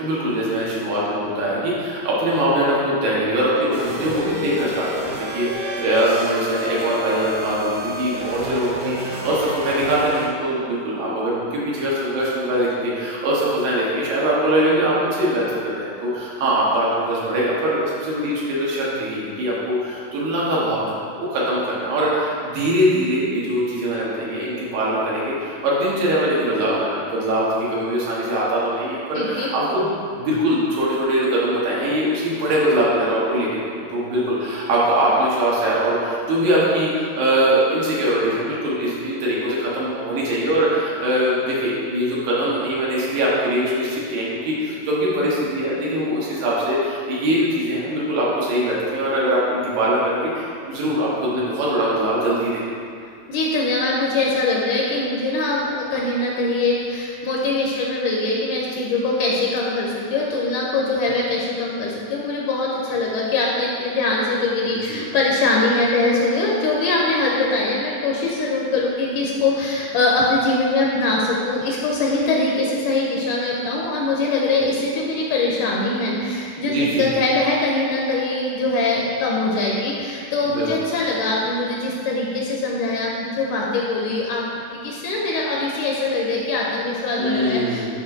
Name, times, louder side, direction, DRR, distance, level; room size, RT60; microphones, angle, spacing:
voice 1, 0.0-52.6 64.9-65.1 76.6-77.1 80.4-80.7 87.2-87.9, right 1 dB, 90° right, -6 dB, 3.1 m, -22 dB
sound 1, 3.7-10.3, equal, 70° right, 1.8 m, -29 dB
voice 2, 29.1-29.5 53.3-84.4 84.7-87.8, left 2 dB, 80° left, -3 dB, 2.0 m, -22 dB
10.5 x 4.7 x 2.6 m, 2.4 s
omnidirectional pair, 3.9 m